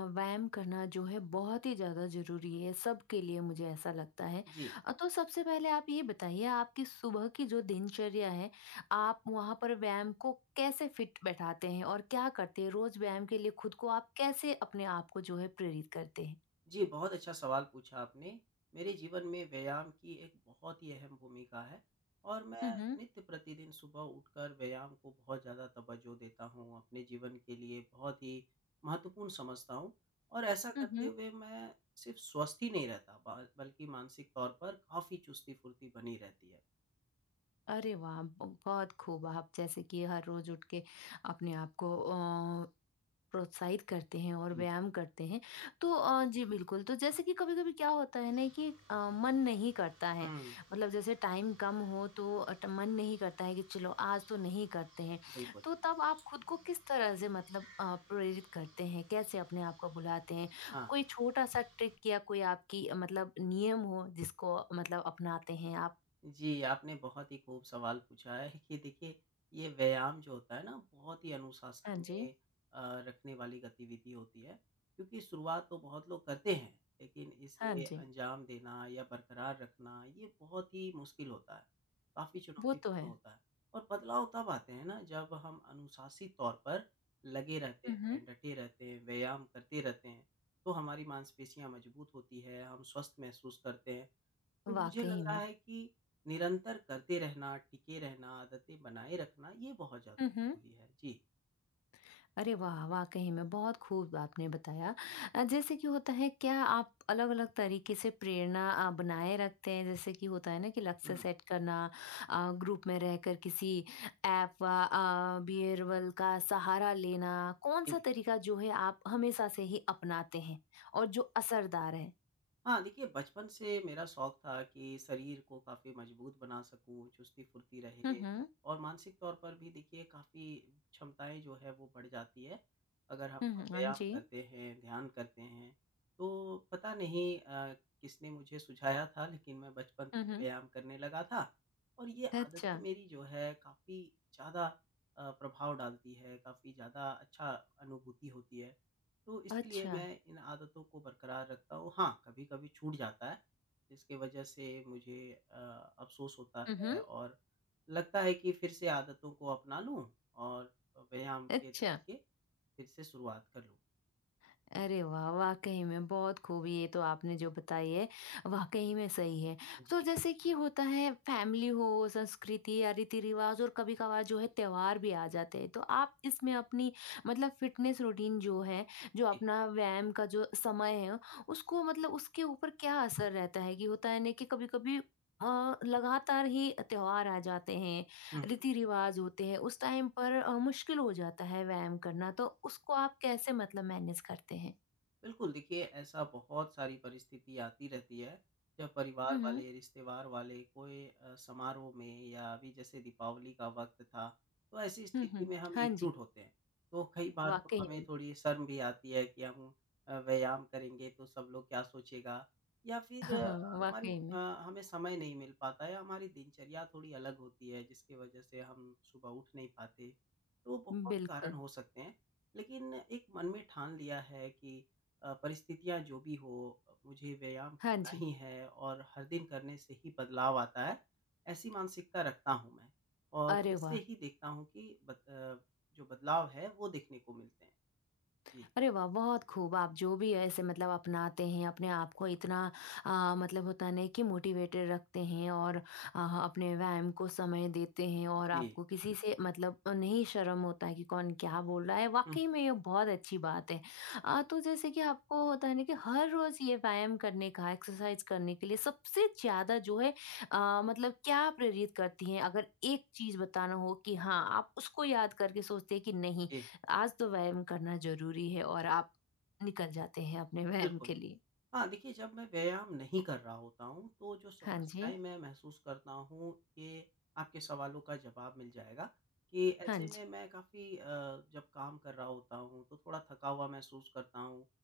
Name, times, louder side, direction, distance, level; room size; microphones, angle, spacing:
voice 1, 0.0-16.4 22.6-23.0 30.8-31.1 37.7-42.7 43.3-65.9 71.8-72.3 77.6-78.0 82.6-83.1 87.9-88.2 94.7-95.4 100.2-100.6 102.1-122.1 128.0-128.5 133.4-134.2 140.1-140.5 142.3-142.8 149.5-150.0 156.7-157.0 161.5-162.0 164.7-185.0 185.4-194.7 199.3-199.6 205.1-206.1 207.4-208.1 213.2-214.4 220.9-221.5 227.8-228.2 233.5-234.0 238.8-269.0 269.6-271.3 274.6-275.1 279.9-280.1, left 8 dB, 80° left, 0.3 m, -36 dB
voice 2, 16.7-18.4 18.7-20.3 20.6-21.8 22.2-28.4 28.8-29.9 30.3-30.7 31.0-36.6 44.5-44.7 50.2-50.5 55.3-55.5 60.7-60.9 66.2-69.2 69.5-72.3 72.7-74.6 75.0-76.7 77.0-81.6 82.2-82.6 83.0-83.4 83.7-86.8 87.2-90.2 90.7-94.1 94.7-95.9 96.2-97.6 97.9-100.2 101.0-101.2 111.0-111.2 117.9-118.0 122.6-127.3 127.5-128.2 128.6-130.7 131.0-132.6 133.1-133.4 133.7-135.7 136.2-137.8 138.0-141.5 142.0-144.1 144.4-144.7 145.2-148.7 149.3-153.4 153.9-157.3 157.9-160.1 160.4-160.7 161.0-161.7 162.1-162.2 162.8-163.7 188.3-188.5 195.2-198.4 198.8-203.9 204.1-204.3 204.7-205.1 205.4-206.5 206.9-209.7 210.1-212.4 212.8-218.9 219.2-220.1 220.7-220.9 221.3-222.1 222.5-224.8 225.2-226.7 227.0-227.8 228.0-231.0 231.5-232.9 233.3-233.6 233.9-235.6 235.9-237.5 238.5-238.7 248.5-248.7 252.3-252.4 266.5-266.6 270.8-271.1 271.7-274.6 275.0-277.1 277.4-279.1 279.5-284.6, right 2 dB, 20° right, 0.5 m, -43 dB
sound 1, 48.2-62.0, right 1 dB, 55° right, 2.2 m, -64 dB
4.7 x 2.8 x 3.6 m
head